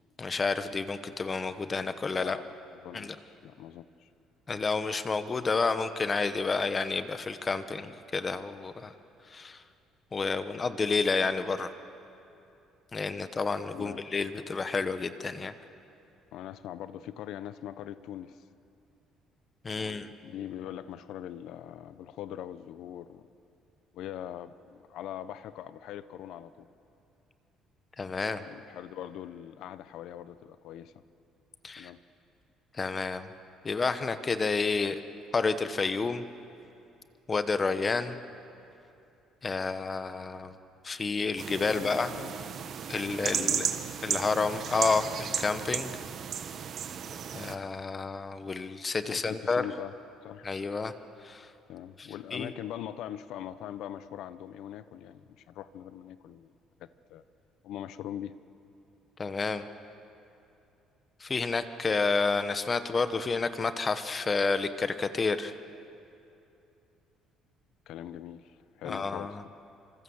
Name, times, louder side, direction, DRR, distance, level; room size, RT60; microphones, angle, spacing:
voice 1, 0.2-2.4 2.9-3.2 4.5-8.9 9.3-9.6 10.1-11.7 12.9-15.5 19.6-20.1 28.0-28.4 31.6-31.9 32.7-33.3 33.6-35.0 35.3-36.2 37.3-38.2 39.4-40.6 40.8-42.1 42.9-43.7 44.0-45.9 47.3-49.6 50.4-50.9 51.2-51.5 52.0-52.5 59.2-59.6 61.2-65.5 68.8-69.4, left 4 dB, 25° left, 11 dB, 1.0 m, -30 dB
voice 2, 2.8-4.1 13.7-14.0 16.3-18.4 19.7-23.2 23.9-26.7 28.4-30.9 31.8-32.0 41.7-42.5 43.2-44.1 49.0-49.9 50.2-50.5 51.7-56.5 56.8-57.2 57.6-58.3 67.9-69.4, left 11 dB, 70° left, 13 dB, 0.8 m, -42 dB
sound 1, 41.4-47.6, right 8 dB, 50° right, 1.3 m, -34 dB
26.0 x 25.5 x 7.2 m, 2.7 s
cardioid pair, 140°, 0 cm